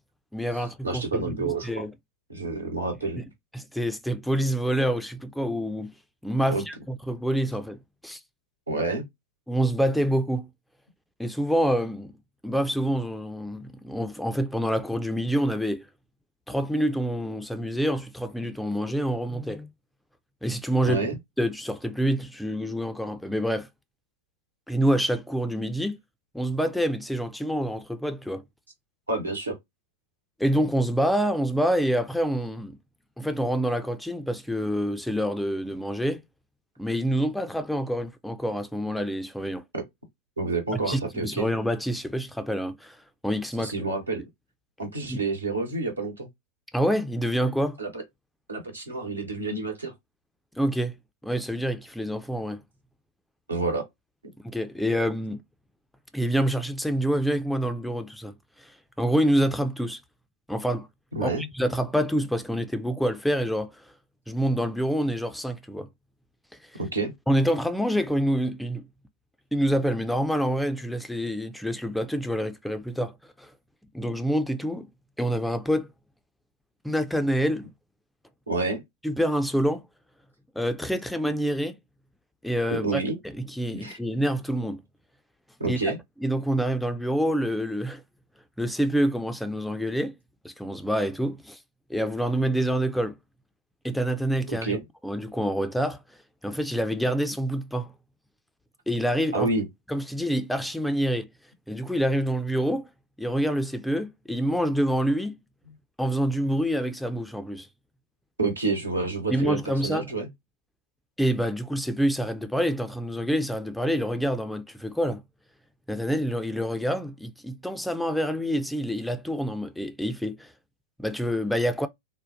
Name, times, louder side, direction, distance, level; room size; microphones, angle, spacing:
voice 1, 0.3-1.9 3.2-3.3 3.5-5.9 6.2-7.8 8.0-8.2 9.5-10.5 11.2-12.1 12.4-15.9 16.5-19.7 20.4-21.0 21.4-23.7 24.7-26.0 26.3-28.4 30.4-32.8 33.2-36.2 36.8-39.6 40.7-43.0 43.2-43.7 45.1-45.2 46.7-47.8 50.5-51.0 51.2-52.6 54.4-55.4 56.1-60.0 60.5-60.9 61.2-63.9 64.3-65.9 67.3-68.9 69.5-73.5 73.9-74.9 75.2-75.9 76.8-77.7 79.0-79.8 80.6-81.8 82.4-84.8 85.7-85.8 86.2-88.0 88.6-90.2 90.4-91.6 91.9-93.2 93.8-96.0 96.4-97.9 98.9-99.5 99.9-101.3 101.7-102.9 103.2-105.4 106.0-107.7 109.3-110.1 111.2-115.2 115.9-120.5 121.0-121.9, equal, ahead, 0.3 m, -27 dB
voice 2, 0.8-1.9 2.3-3.3 6.5-6.6 8.7-9.1 20.8-21.2 29.1-29.6 39.7-39.8 40.4-41.5 43.6-44.2 44.8-46.3 47.8-48.0 48.5-49.9 53.5-53.8 61.1-61.5 66.8-67.1 78.5-78.8 82.7-83.2 83.7-84.0 85.6-86.0 94.5-94.8 99.3-99.7 108.4-110.3, right 3 dB, 80° right, 1.0 m, -28 dB
3.7 x 2.2 x 2.5 m
figure-of-eight pair, 90°, 0 cm